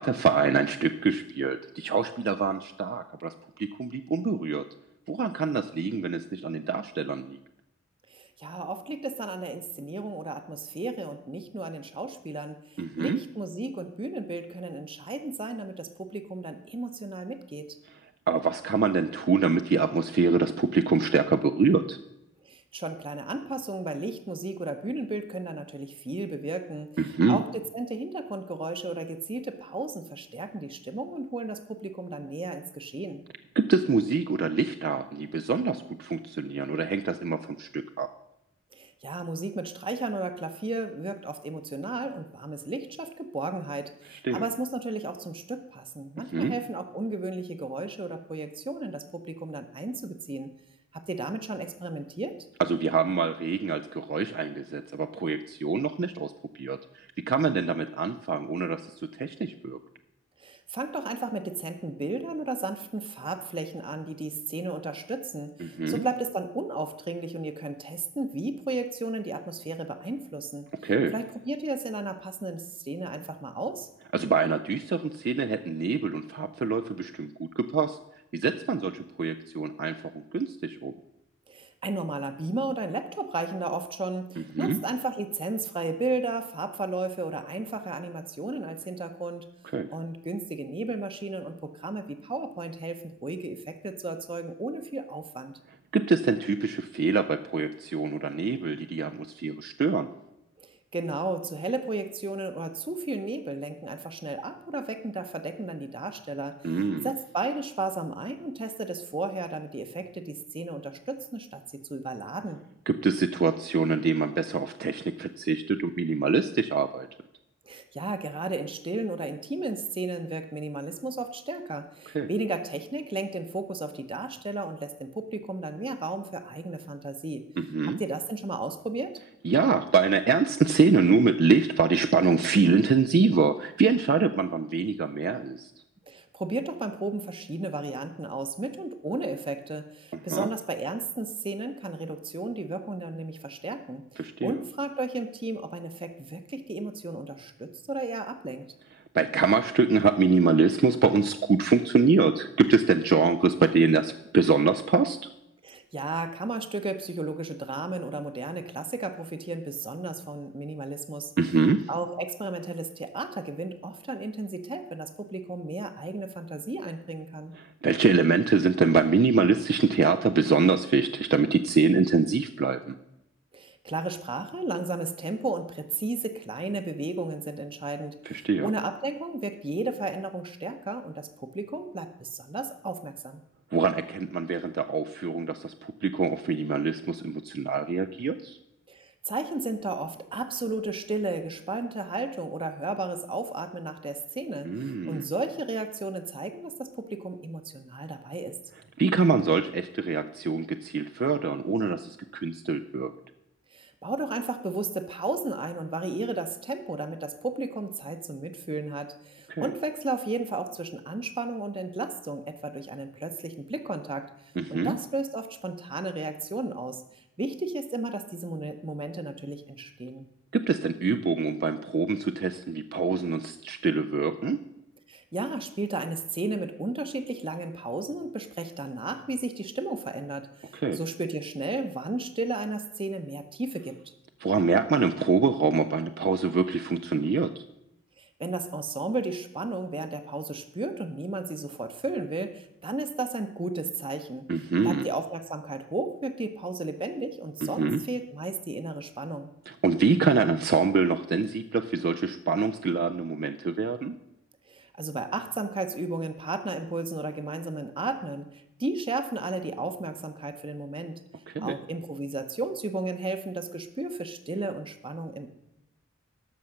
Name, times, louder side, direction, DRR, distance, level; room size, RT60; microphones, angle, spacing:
voice 1, 0.0-4.6 5.1-7.4 12.8-13.2 18.3-22.0 27.0-27.4 33.6-38.1 44.2-44.4 46.3-46.5 52.6-56.8 57.3-58.8 59.2-59.8 65.6-66.0 70.8-71.1 74.1-78.0 78.3-80.9 84.5-84.8 89.7-89.9 95.9-100.1 106.6-107.1 112.9-117.1 122.1-122.3 127.6-128.0 129.4-135.7 140.3-140.5 144.2-144.6 149.1-155.2 161.4-161.9 167.6-172.9 178.3-178.7 183.7-188.6 194.6-195.2 199.0-203.1 209.5-209.7 214.6-215.0 220.5-224.6 230.8-231.0 234.4-237.6 244.5-245.1 247.6-248.0 249.7-254.1 261.5-261.7, right 5 dB, 50° right, 9 dB, 0.4 m, -25 dB
voice 2, 8.1-17.7 22.4-26.9 27.3-33.2 38.7-50.5 50.9-52.3 60.4-70.7 71.1-73.9 81.5-89.4 89.9-95.5 100.6-112.6 117.6-127.4 127.8-129.2 136.1-148.7 155.6-161.3 161.9-167.5 173.5-183.4 188.9-198.6 203.7-214.3 214.7-217.0 217.4-220.3 225.1-234.0 238.2-244.5 244.8-249.5 254.7-261.2 261.6-265.5, right 3 dB, 25° right, 10 dB, 0.8 m, -34 dB
13.0 x 5.7 x 6.4 m, 0.85 s
head